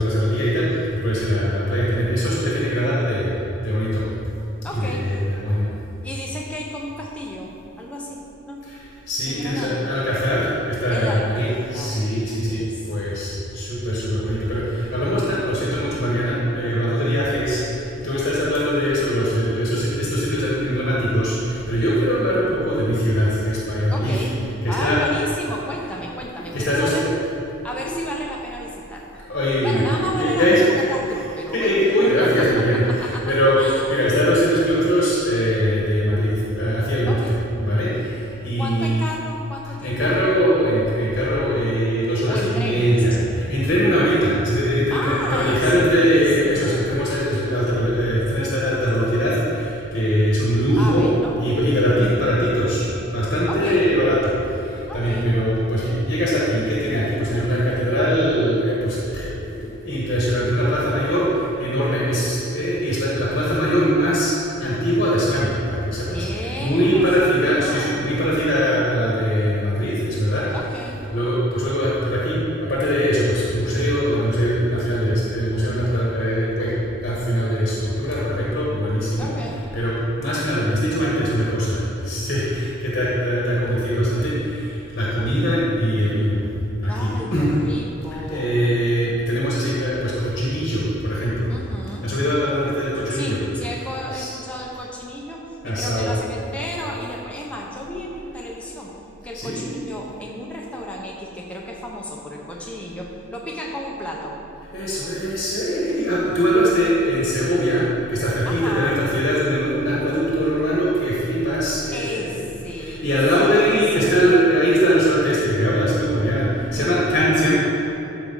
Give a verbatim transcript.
trasmigliator e quella sì, la, la praticamente, eso es agradable de, de bonito. Ok. Y, de, de muy... y dices que hay como un castillo, algo así, ¿no? Sí, tienes Alcázar, que está aquí. Sí, sí, sí, pues súper, súper bonito. Pero hablamos, lo siento mucho, Mariana, eh, lo de viajes, tú estás hablando de eso, los, esos, estos sitios emblemáticos, pero yo quiero hablar un poco de mi ciudad, que es España. Ok. Que está, ah, buenísimo, cuéntame, cuéntame. Está dos... A ver si vale la pena visitar. Oye, bueno, nada más vale la pena visitar. Muy gracias, Mariana. Pero, mira, está a doscientos kilómetros eh, de Madrid, hacia el norte, ¿vale? Y ¿cuánto en carro? ¿Cuánto en carro? En carro, eh, dos horas y media. Entré en una horita, es decir, realizar entre esos extremos de alta velocidad, que es un lujo, y baratitos, bastante barato. También, pero pues llegas aquí, ¿qué tiene aquí? Pues es una catedral, pues impresionante, una plaza mayor enorme, es, eh, es la, la plaza mayor más antigua de España, para que sepas. Muy parecida, muy parecida a la de Madrid, es verdad. Luego, pues luego por aquí, aparte de eso, pues el Museo, el Museo Nacional de el Museo Nacional de Escultura, por ejemplo, buenísimo. Pero más que nada, me has dicho antes una cosa, sí, que te ha, te ha convencido bastante, la comida y el aquí. eh, tenemos así, pues el cochinillo, por ejemplo. Uh-huh. ¿Has oído hablar del cochinillo? Sí, sí, he escuchado el cochinillo, y creo que lo hacen entero, y después, es más, yo vi en televisión que el sí. cochinillo en un restaurante X, que creo que es famoso por el cochinillo, lo pican con un plato. Eso es, eh, tú hablas de en Segovia, que está aquí, de la ciudad de un acueducto romano que flipas. Eh, sí. Y al lado de ahí está el, ahí está el restaurante este que hablas tú, ya. Se llama Canción.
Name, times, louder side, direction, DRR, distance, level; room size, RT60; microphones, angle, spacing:
voice 1, 0.0-3.3 3.6-4.0 4.7-5.7 8.7-8.8 9.1-12.6 12.8-24.3 24.6-25.0 26.5-27.1 27.9-28.0 29.3-30.6 31.5-33.6 33.9-37.2 37.6-39.0 39.8-52.8 53.1-64.3 64.6-70.5 71.1-76.7 77.0-79.3 79.7-86.4 86.8-87.5 88.3-91.5 92.0-93.4 94.1-94.3 95.6-96.1 99.3-99.6 104.7-112.3 112.7-117.5, equal, 45° left, -6 dB, 1.2 m, -21 dB
voice 2, 4.6-5.2 6.0-8.6 9.3-9.8 10.9-12.1 12.5-13.1 23.9-24.4 24.7-27.1 27.6-29.2 29.6-31.7 32.2-33.9 37.1-37.4 38.6-40.0 42.3-43.3 44.9-47.0 50.8-51.4 53.5-53.8 54.9-55.3 66.1-68.1 70.5-71.1 79.2-79.7 86.9-88.7 91.5-92.1 93.1-98.9 99.2-104.4 108.5-109.0 111.9-113.1 113.4-114.2 116.8-117.4, left 1 dB, 5° left, -2 dB, 0.8 m, -32 dB
12.5 x 4.8 x 3.9 m, 2.9 s
head